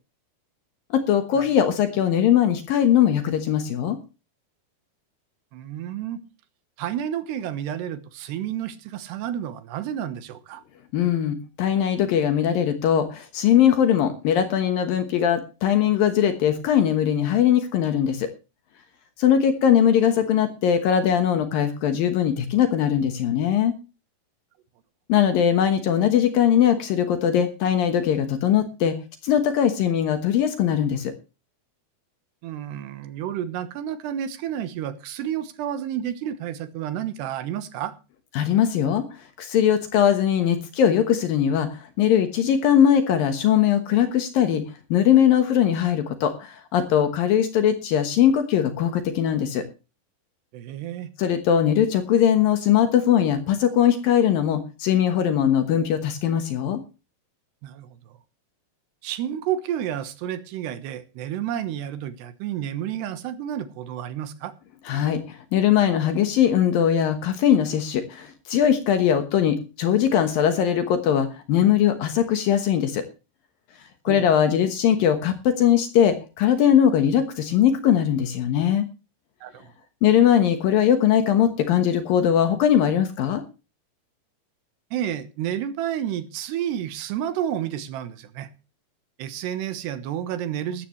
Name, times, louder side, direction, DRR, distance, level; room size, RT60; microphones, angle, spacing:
voice 1, 0.9-4.0 10.9-18.3 19.2-23.7 25.1-28.9 29.2-31.1 38.4-39.1 39.4-44.6 44.9-49.7 51.2-56.8 64.9-73.1 74.0-78.9 80.0-83.4, left 9 dB, 65° left, 9 dB, 2.6 m, -20 dB
voice 2, 5.5-6.2 6.8-10.6 32.4-38.0 50.5-51.1 57.6-58.1 59.0-64.5 74.1-74.3 79.4-79.7 84.9-88.5 89.2-90.9, right 10 dB, 75° right, 12 dB, 3.1 m, -30 dB
16.0 x 13.5 x 3.1 m, 0.31 s
omnidirectional pair, 5.1 m